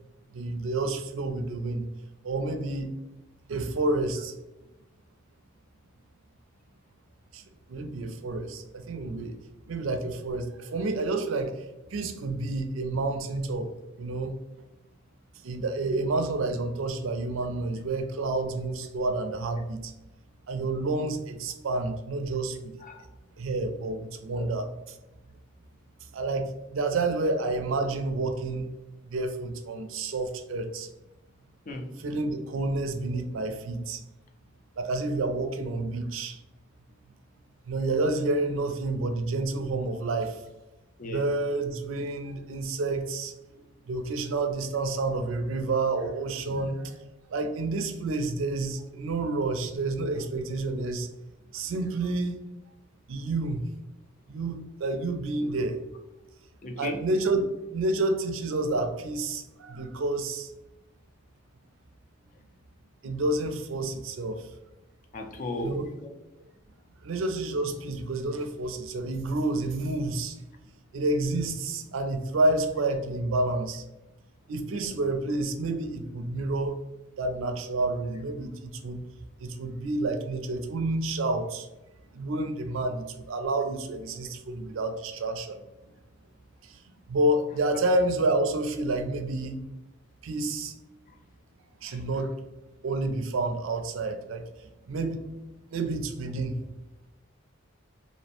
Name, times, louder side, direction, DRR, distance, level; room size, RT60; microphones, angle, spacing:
voice 1, 0.3-1.8 2.2-2.9 3.5-4.3 7.3-9.3 9.7-13.7 14.0-14.3 15.3-19.9 20.5-22.7 23.4-24.6 26.0-28.7 29.0-30.9 32.0-34.0 34.8-36.4 37.7-40.4 41.0-43.3 43.9-46.8 47.3-51.1 51.5-52.4 53.1-53.6 54.3-55.8 56.8-57.4 57.7-60.5 63.0-64.5 65.6-65.9 67.0-70.4 70.9-73.8 74.5-76.8 77.2-79.0 79.4-81.7 82.1-85.6 86.6-86.8 87.1-89.6 90.2-90.7 91.8-92.3 92.8-94.4 94.9-95.2 95.7-96.6, right 2 dB, 80° right, 7 dB, 0.4 m, -29 dB
voice 2, 56.6-57.0 65.1-66.1 74.7-75.0 87.7-87.8 91.1-91.2 91.9-92.1, left 2 dB, 40° left, 4 dB, 0.4 m, -37 dB
2.6 x 2.0 x 2.8 m, 0.98 s
head